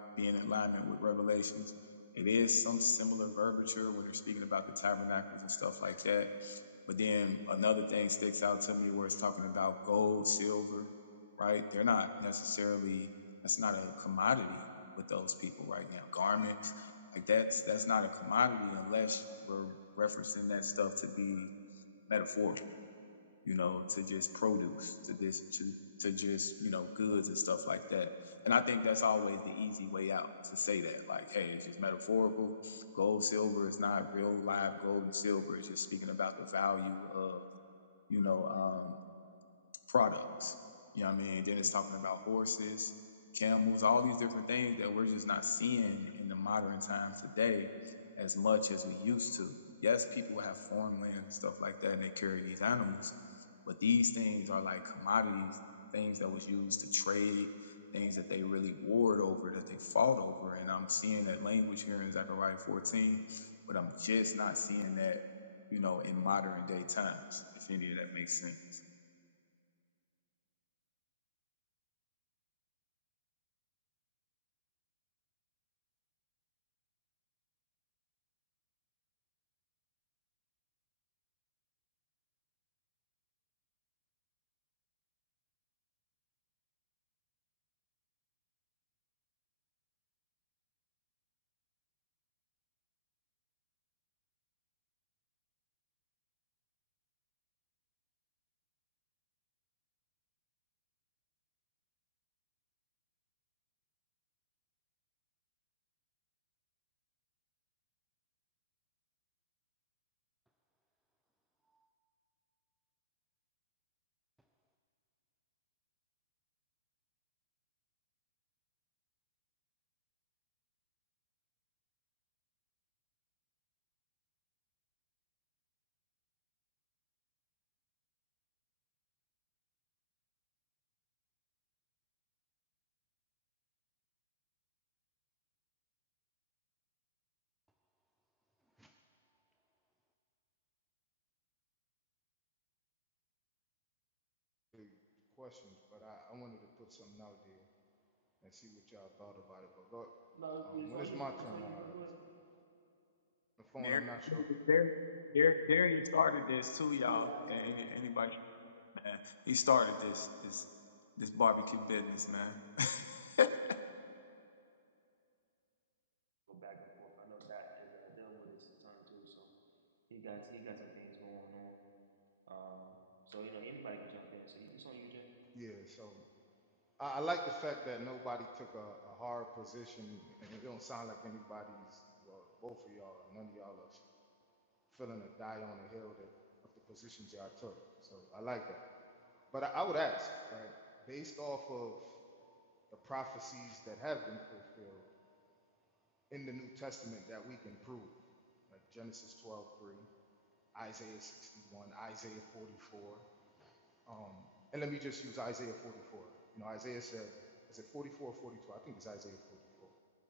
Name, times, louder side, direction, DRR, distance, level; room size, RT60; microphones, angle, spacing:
voice 1, 0.2-1.7 2.1-6.6 6.9-10.9 11.4-13.1 13.4-14.6 15.0-21.5 22.1-22.6 23.4-25.7 26.0-28.1 28.4-37.4 38.1-39.0 39.9-40.5 40.9-42.9 43.3-47.7 48.2-49.5 49.8-53.1 53.7-55.6 55.9-65.2 65.7-68.6 153.8-154.0 154.3-154.9 155.3-158.4 159.0-160.6 161.2-163.8, left 6 dB, 85° left, 12 dB, 0.9 m, -34 dB
voice 2, 145.4-147.6 148.4-150.1 150.9-151.9 153.6-154.5 175.5-176.2 177.0-184.1 184.9-186.3 186.9-188.9 189.2-190.7 191.1-195.1 196.3-198.1 198.7-200.1 200.7-207.4 207.7-210.0, right 1 dB, ahead, 2 dB, 0.5 m, -47 dB
voice 3, 150.3-152.2 157.0-157.9 166.5-169.5 170.1-171.8 172.5-173.0 173.3-175.3, right 4 dB, 70° right, 5 dB, 1.8 m, -48 dB
22.0 x 9.5 x 5.7 m, 2.5 s
hypercardioid pair, 170°, 0 cm